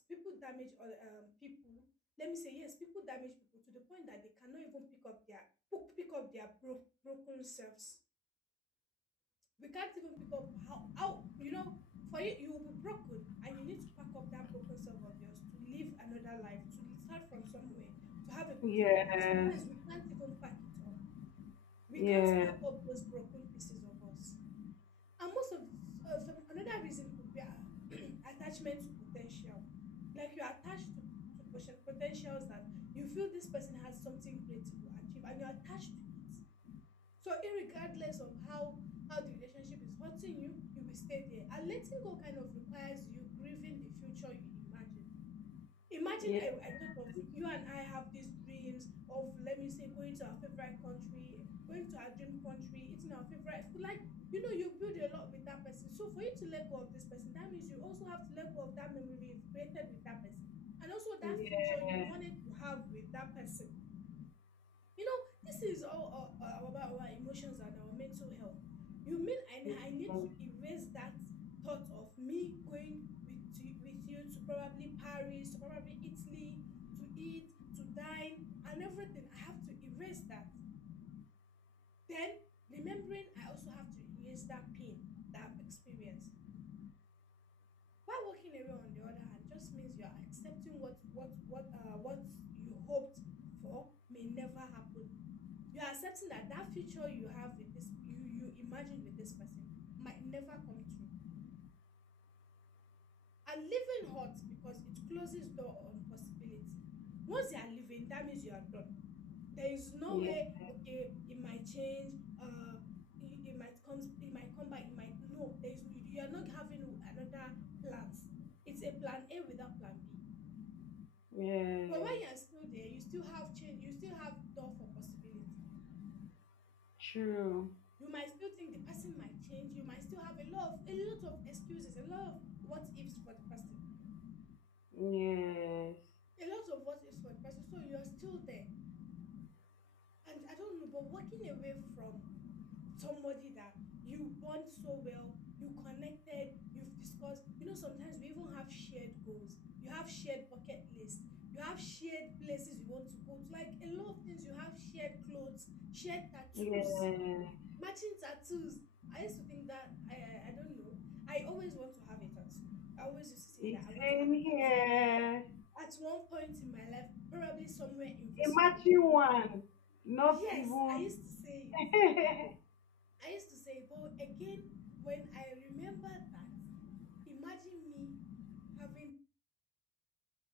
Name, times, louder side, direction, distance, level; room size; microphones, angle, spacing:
voice 1, 0.0-1.8 2.2-3.3 3.7-5.4 5.7-6.8 7.0-8.0 9.6-11.7 12.1-17.9 18.3-18.6 18.9-20.5 20.8-20.9 21.9-24.3 25.2-25.7 26.0-29.6 30.1-30.9 31.5-32.6 32.9-35.9 37.2-38.7 39.1-45.1 45.9-54.0 54.3-60.3 60.8-63.7 65.0-68.5 69.0-70.1 70.4-71.1 71.6-73.0 73.3-76.6 77.0-77.4 77.8-80.4 82.1-82.4 82.7-85.0 85.3-85.5 85.9-86.2 88.1-92.2 92.6-93.1 93.6-95.1 95.7-99.3 99.6-99.7 100.0-100.8 103.5-104.3 104.6-104.8 105.1-106.6 107.3-108.8 109.5-112.8 113.2-117.5 117.8-118.1 118.6-120.2 121.9-125.4 128.0-133.6 136.4-138.6 140.2-142.2 143.0-143.7 144.0-145.3 145.6-149.5 149.8-151.2 151.5-155.5 155.9-157.1 157.8-158.8 159.1-160.9 161.3-162.6 163.0-164.4 165.7-168.6 170.2-171.1 171.4-171.8 173.2-174.6 175.0-176.5 177.3-178.1 178.8-179.1, left 1 dB, ahead, 1.4 m, -48 dB
voice 2, 14.2-15.6 16.5-17.1 17.7-19.6 20.0-21.5 22.0-22.5 23.6-24.7 27.4-27.5 27.8-28.2 29.3-30.2 31.0-31.7 32.7-32.9 34.4-35.4 35.7-36.8 39.7-40.4 41.5-41.6 42.5-42.9 44.0-45.7 46.3-46.4 46.8-47.3 48.5-48.8 50.7-52.4 52.6-52.7 53.0-53.3 57.2-58.0 59.5-59.6 60.4-60.8 61.2-62.7 63.3-64.3 67.4-69.1 69.7-69.8 70.1-70.3 70.6-70.8 71.2-71.7 73.3-74.0 75.8-76.6 76.9-77.2 77.9-78.0 79.5-81.2 83.6-86.9 88.8-90.6 91.6-92.0 92.6-92.9 93.5-93.8 94.3-94.5 95.0-95.7 96.7-96.8 97.4-97.5 97.7-98.5 99.0-100.0 100.9-101.6 104.4-105.1 106.1-107.3 108.0-108.2 108.9-109.6 110.1-110.3 111.6-111.7 112.5-113.5 114.2-114.3 114.6-114.7 116.9-118.1 118.3-118.5 119.9-121.1 121.3-121.9 122.8-123.2 123.7-124.1 124.6-126.3 127.0-127.7 129.5-129.6 130.4-130.5 131.9-132.0 132.6-132.7 133.5-134.4 134.9-136.0 137.4-137.9 138.7-139.5 141.6-141.7 142.0-143.1 143.9-144.1 145.2-145.3 148.8-149.2 149.7-150.0 151.2-151.6 154.5-154.9 155.9-156.0 156.6-157.8 160.0-161.3 162.3-163.0 163.6-165.6 168.4-169.6 170.0-171.0 171.7-172.5 174.5-174.6 175.9-176.0 176.3-177.2 178.0-178.1 178.5-179.0, left 11 dB, 75° left, 0.5 m, -40 dB
4.2 x 2.3 x 4.2 m
cardioid pair, 90°, 20 cm